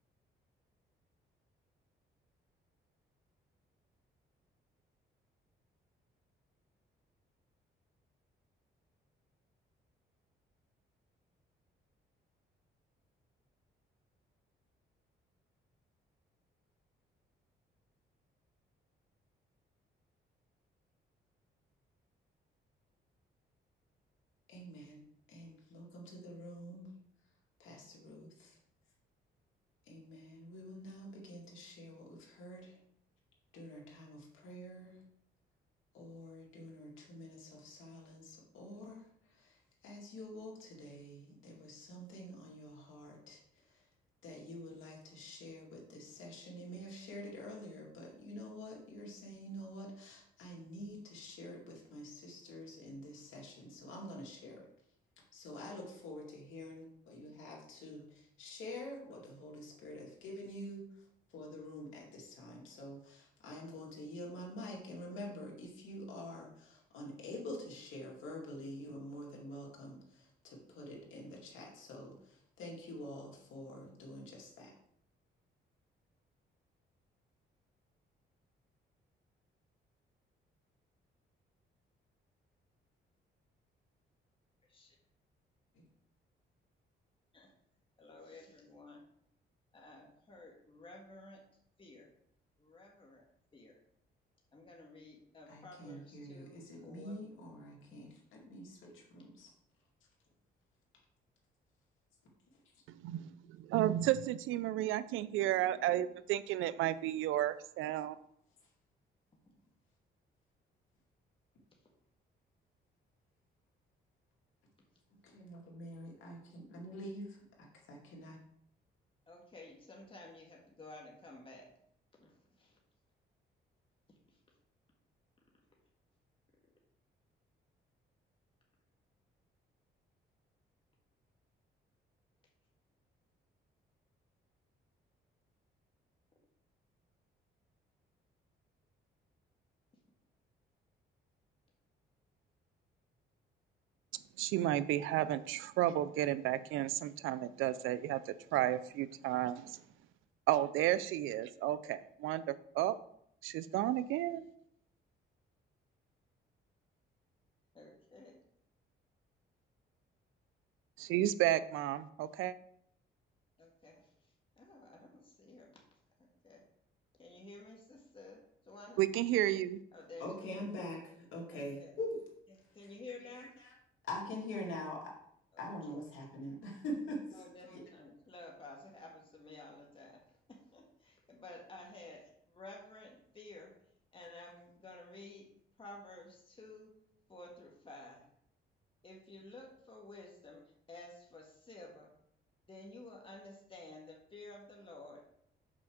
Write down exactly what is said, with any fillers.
Amen. And welcome to the room, Pastor Ruth. Amen. We will now begin to share what we've heard during our time of prayer, or during our two minutes of silence, or as you awoke today, there was something on your heart that you would like to share with this session. You may have shared it earlier, but you know what? You're saying, you know what? I need to share it with my sisters in this session, so I'm going to share it. So I look forward to hearing what you have to share, what the Holy Spirit has given you for the room at this time. So I'm going to yield my mic. And remember, if you are unable to share verbally, you are more than welcome to put it in the chat. So thank you all for doing just that. Hello, everyone. I've heard reverent fear. Reverent fear. I'm going to read uh, I Proverbs can't hear two. You. Is it me or I can't? Let me switch rooms. Uh, Sister T. Marie, I can't hear. I, I'm thinking it might be your sound. Okay, Mother Mary, I can, let me leave because I cannot. Okay, sometime you have to go out and come back. She might be having trouble getting back in. Sometimes it does that. You have to try a few times. Oh, there she is. Okay, wonderful. Oh, she's gone again. Okay. She's back, Mom. Okay. Okay. Oh, I don't see her. Okay. Can you hear me, Sister Tawana? We can hear you. Oh, there okay, I'm back. Okay. okay. Can you hear now? I can hear now. I don't know what's happening. Oh, that's on Clubhouse. It happens to me all the time. But I had reverent fear, and I'm going to read Proverbs two, four through five. If you look for wisdom as for silver, then you will understand the fear of the Lord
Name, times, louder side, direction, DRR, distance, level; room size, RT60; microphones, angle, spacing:
voice 1, 24.5-25.0 25.3-26.9 27.6-28.6 29.9-32.8 33.5-35.0 35.9-43.9 44.2-54.7 55.3-74.7 85.7-85.9 95.5-99.5 115.2-118.4 170.2-172.2 172.6-173.7 174.0-175.1 175.6-177.8, left 1 dB, 80° left, -2 dB, 2.3 m, -46 dB
voice 2, 88.0-89.0 89.7-91.4 91.8-92.1 92.6-93.3 93.5-93.8 94.5-97.2 119.3-121.7 122.2-122.8 124.3-124.4 157.7-158.4 163.6-165.7 166.2-166.6 167.2-169.0 169.9-170.5 171.5-171.9 172.7-173.6 175.5-175.6 175.9-176.0 177.3-180.2 180.5-183.7 184.1-185.5 185.8-186.9 187.3-188.2 189.0-192.1 192.7-195.2, left 2 dB, 25° left, -1 dB, 1.8 m, -53 dB
voice 3, 102.9-108.2 144.1-149.8 150.5-153.0 153.4-154.5 161.0-162.5 169.0-169.8, right 13 dB, 90° right, 16 dB, 0.4 m, -32 dB
6.1 x 4.4 x 6.3 m, 0.69 s
cardioid pair, 90°, 20 cm